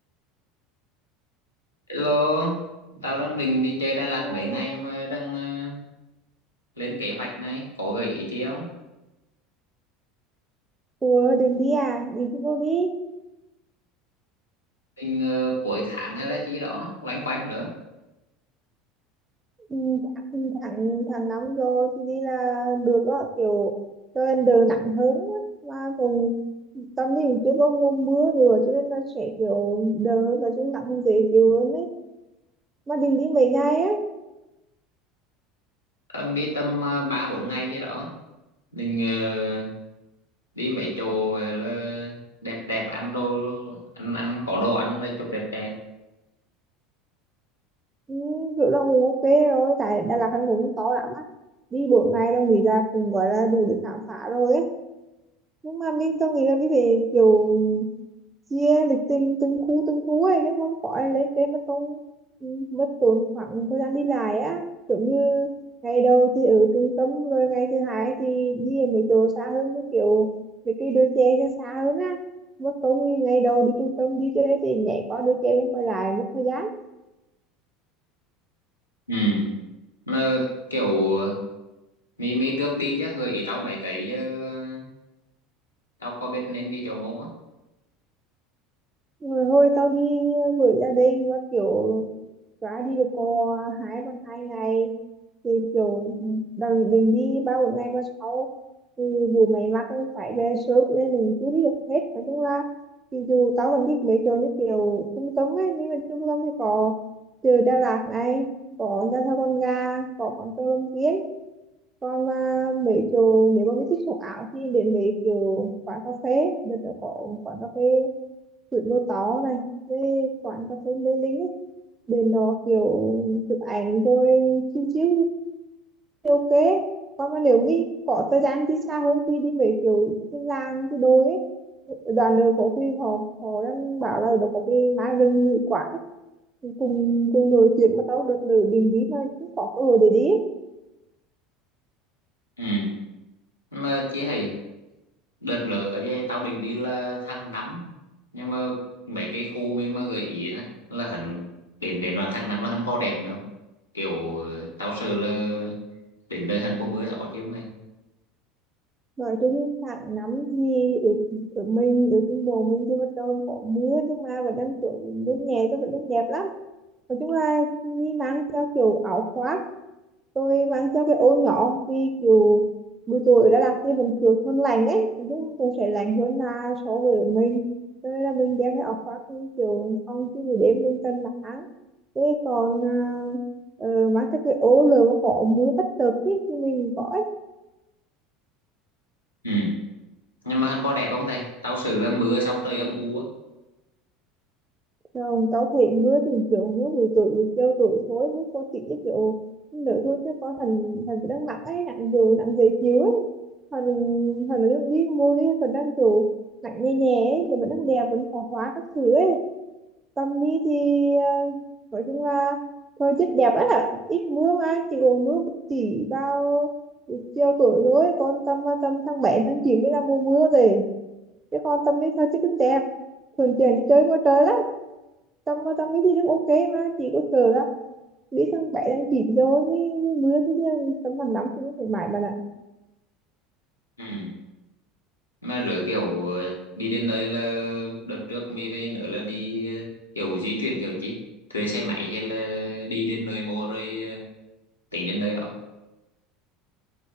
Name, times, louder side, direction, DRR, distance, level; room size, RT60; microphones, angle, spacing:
voice 1, 1.9-2.6 2.9-5.8 6.8-8.7 15.0-17.7 36.1-38.1 38.7-39.7 40.6-42.2 42.4-45.7 79.1-79.6 80.1-81.3 82.2-84.9 86.0-87.3 142.6-143.0 143.7-144.5 145.4-147.9 148.3-150.6 150.9-151.5 151.8-153.4 153.9-155.8 156.3-157.6 189.4-189.8 190.4-193.2 234.0-234.3 235.4-239.9 240.1-241.1 241.5-244.2 244.9-245.5, equal, 90° left, -3 dB, 0.7 m, -28 dB
voice 2, 4.2-4.9 11.0-13.0 16.3-16.4 19.7-23.8 24.1-26.4 26.7-31.9 32.9-34.1 48.1-51.2 51.7-54.7 55.6-57.9 58.5-62.0 62.4-70.3 70.6-72.3 72.6-76.7 89.2-92.1 92.6-94.9 95.4-98.5 99.0-102.7 103.1-107.0 107.4-108.5 108.8-111.3 112.0-118.1 118.7-121.5 122.1-125.3 126.2-126.9 127.2-131.4 131.9-136.0 136.6-140.5 159.2-166.5 167.1-169.7 170.4-172.7 173.1-177.6 178.0-181.7 182.2-183.5 183.8-187.3 195.1-199.4 199.7-203.3 203.7-206.3 206.6-209.5 210.2-211.6 211.9-212.6 213.0-216.7 217.1-220.9 221.5-223.0 223.4-224.7 225.5-227.8 228.3-232.4, right 3 dB, 20° right, 7 dB, 0.4 m, -22 dB
5.0 x 2.0 x 3.2 m, 0.99 s
figure-of-eight pair, 75°, 0 cm